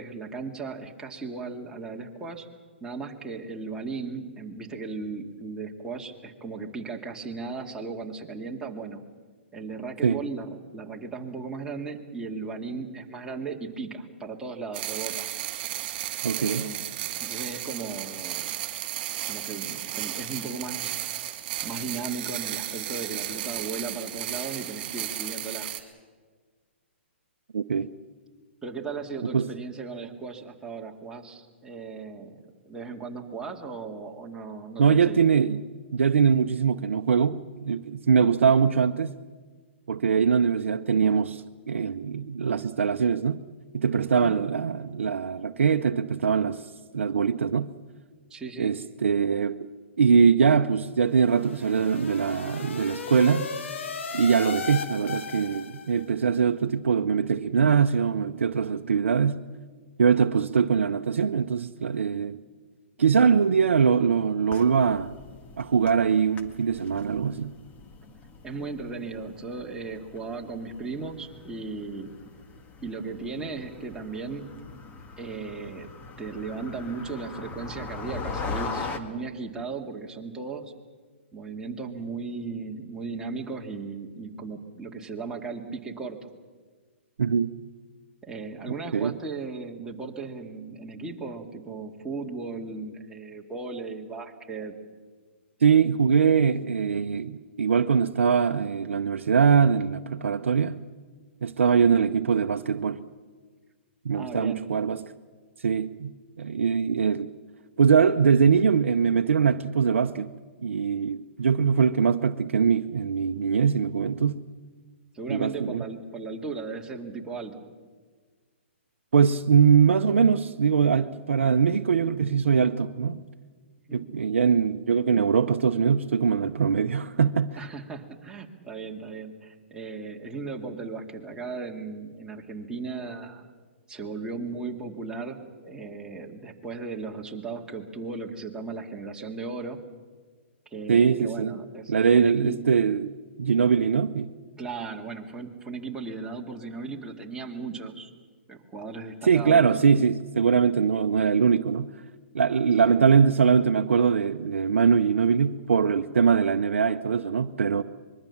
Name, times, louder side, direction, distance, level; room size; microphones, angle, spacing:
voice 1, 0.0-2.5 2.8-9.0 9.5-15.3 16.4-16.9 17.2-18.5 19.3-21.0 21.6-25.7 28.6-35.3 44.0-44.4 48.3-48.7 68.4-72.1 72.8-74.5 75.2-75.9 76.2-80.6 81.3-86.3 88.2-94.7 104.1-104.7 115.1-117.6 123.9-124.1 127.6-133.5 133.9-139.8 140.7-142.6 144.6-148.1 148.5-149.7 152.9-153.0, right 4 dB, 10° right, 2.2 m, -36 dB
sound 1, 14.7-25.8, right 13 dB, 45° right, 2.8 m, -34 dB
voice 2, 16.2-16.7 27.5-27.9 29.3-29.5 34.8-35.7 35.9-39.1 39.9-43.4 43.7-46.6 46.9-47.7 48.6-49.7 50.0-53.5 54.1-59.4 60.0-62.4 63.0-65.1 65.6-67.5 87.2-87.5 88.9-89.2 95.6-100.8 101.4-103.0 104.0-105.0 105.6-106.1 106.4-107.3 107.8-110.3 110.6-114.4 115.3-115.8 119.1-123.2 123.9-127.6 140.9-141.5 141.9-143.1 143.4-144.3 149.2-151.9 152.3-157.8, right 6 dB, 80° right, 0.7 m, -22 dB
sound 2, 51.1-56.1, left 5 dB, 70° left, 2.2 m, -36 dB
sound 3, 64.4-79.0, left 4 dB, 20° left, 1.8 m, -41 dB
24.5 x 22.0 x 7.2 m
hypercardioid pair, 135°, 7 cm